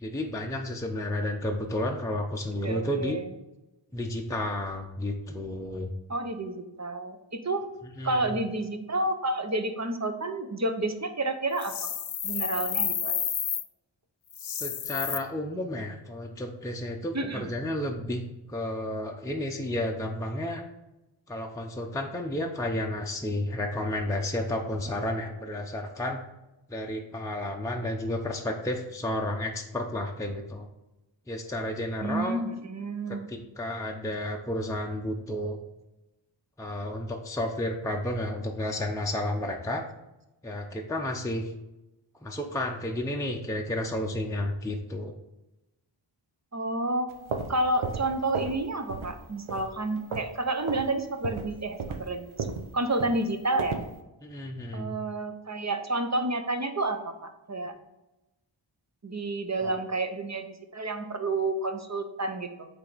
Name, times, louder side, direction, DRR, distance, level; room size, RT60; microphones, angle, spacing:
voice 1, 0.0-3.2 3.9-5.9 8.0-8.4 14.4-18.2 18.5-20.6 21.3-26.2 26.7-30.7 31.3-32.4 33.1-35.6 36.6-39.8 40.4-41.5 42.2-45.1 54.2-55.0 59.6-59.7, left 1 dB, 5° left, 1 dB, 0.6 m, -32 dB
voice 2, 2.6-3.3 6.1-7.6 8.0-11.7 12.2-13.2 17.1-17.5 32.0-33.3 46.5-47.1 47.5-52.5 52.7-53.8 54.7-57.8 59.0-62.7, right 2 dB, 35° right, 7 dB, 0.8 m, -30 dB
sound 1, 11.6-13.6 14.3-15.2, left 8 dB, 55° left, 0.6 m, -30 dB
sound 2, 47.1-48.6 48.9-49.2 49.5-50.4 50.7-50.9 51.2-53.9, right 5 dB, 80° right, 0.8 m, -34 dB
8.7 x 3.4 x 4.0 m, 0.98 s
wide cardioid pair, 60°, 48 cm